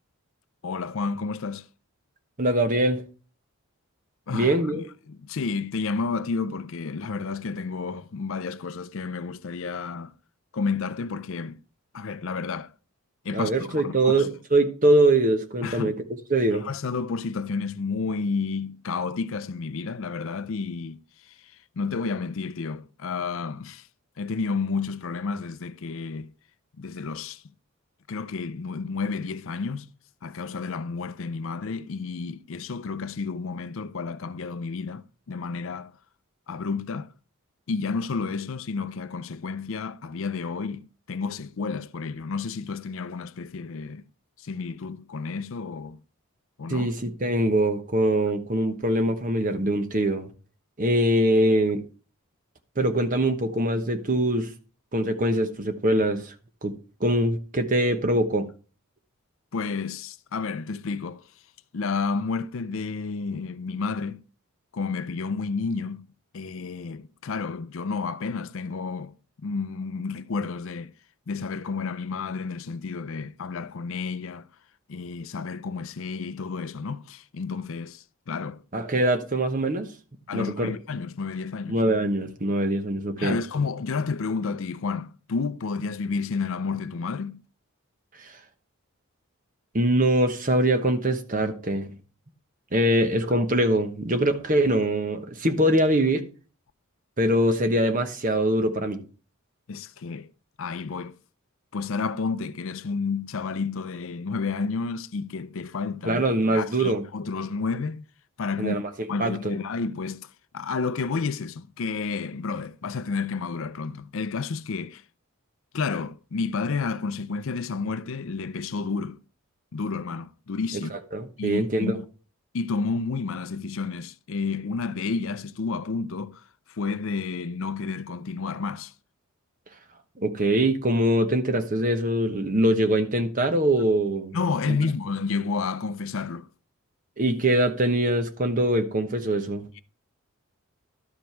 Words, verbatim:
Hola Juan, ¿cómo estás? Hola Gabriel, Ah, bien, bien. sí, te llamaba, tío, porque la verdad es que tengo varias cosas que me gustaría comentarte porque, a ver, la verdad, he A ver, pasado soy por, por- todo, soy todo oídos. Cuéntame, ¿qué te he sucedió? pasado por situaciones muy caóticas en mi vida, la verdad, y no te voy a mentir, tío. Ah, he tenido muchos problemas desde que, desde los, creo que nue- nueve, diez años, a causa de la muerte de mi madre, y eso creo que ha sido un momento el cual ha cambiado mi vida de manera abrupta. Y ya no solo eso, sino que a consecuencia, a día de hoy, tengo secuelas por ello. No sé si tú has tenido alguna especie de similitud con eso o, o Sí, no. sí tengo con, con un problema familiar de un tío. Eh, pero cuéntame un poco más de tus consecuencias, tus secuelas, cu- con, ¿qué te provocó? Pues, a ver, te explico. La muerte de mi madre, como me pilló muy niño, eh, claro, yo no apenas tengo mm, recuerdos de, de saber cómo era mi madre en el sentido de hablar con ella, eh, saber cómo es ella y todo eso, ¿no? Entonces, claro, ¿A qué edad fue más o menos? a No los nueve recuerdo. años, nueve, diez años. Nueve años, nueve, diez años, ok. Claro, es como, yo ahora te pregunto a ti, Juan, ¿tú podrías vivir sin el amor de tu madre? No sabría contestarte. Eh, es complejo. Yo creo que no. Sí podría vivir, pero sería demasiado duro para mí. Es que ahí voy. Pues ahora ponte que eres un chavalito de nueve años y que te faltan Claro, es más casi duro, otros nueve para genera cumplir más mayor de impacto. edad y pues a a lo que voy es eso, que, brother, vas a tener que madurar pronto. El caso es que, claro, mi padre a consecuencia de esa muerte le pesó duro, duro, hermano, durísimo. Exacto, sí, Y, y- entiendo. y tomó muy malas decisiones. Eh, una de ellas estuvo a punto, fue de no querer continuar más. Ok, ¿cómo te enteraste de eso? ¿Lo llegó a intentar o No, él simple- mismo llegó a confesarlo. ¿Y qué edad tenías cuando él confesó eso?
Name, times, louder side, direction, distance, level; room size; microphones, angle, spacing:
voice 1, 0.6-1.7 4.3-10.1 10.5-11.6 11.9-12.7 13.2-14.3 15.6-15.9 16.6-23.9 24.2-26.3 26.8-27.4 28.1-29.9 30.2-35.9 36.5-37.1 37.7-44.0 44.4-46.0 46.6-46.9 59.5-61.3 61.7-64.2 64.7-66.1 66.3-70.9 71.3-74.5 74.9-78.6 80.3-81.8 83.2-87.4 99.7-100.3 100.6-101.1 101.7-106.2 106.5-108.0 108.4-108.8 109.1-115.0 115.7-119.2 119.7-120.9 121.4-121.9 122.5-128.9 134.3-136.5, left 4 dB, 60° left, 0.5 m, -31 dB
voice 2, 2.4-3.0 4.3-4.8 13.3-15.9 16.3-16.7 46.7-50.3 50.8-51.8 52.8-54.5 54.9-56.3 56.6-56.7 57.0-58.5 78.7-79.9 80.3-80.7 81.7-83.4 88.2-88.3 89.7-91.9 92.7-96.2 97.2-99.0 106.0-107.0 108.6-108.8 109.2-109.5 121.1-121.9 130.2-134.4 134.7-134.8 137.2-139.7, right 1 dB, 35° right, 1.1 m, -23 dB
12.0 x 5.2 x 4.5 m
head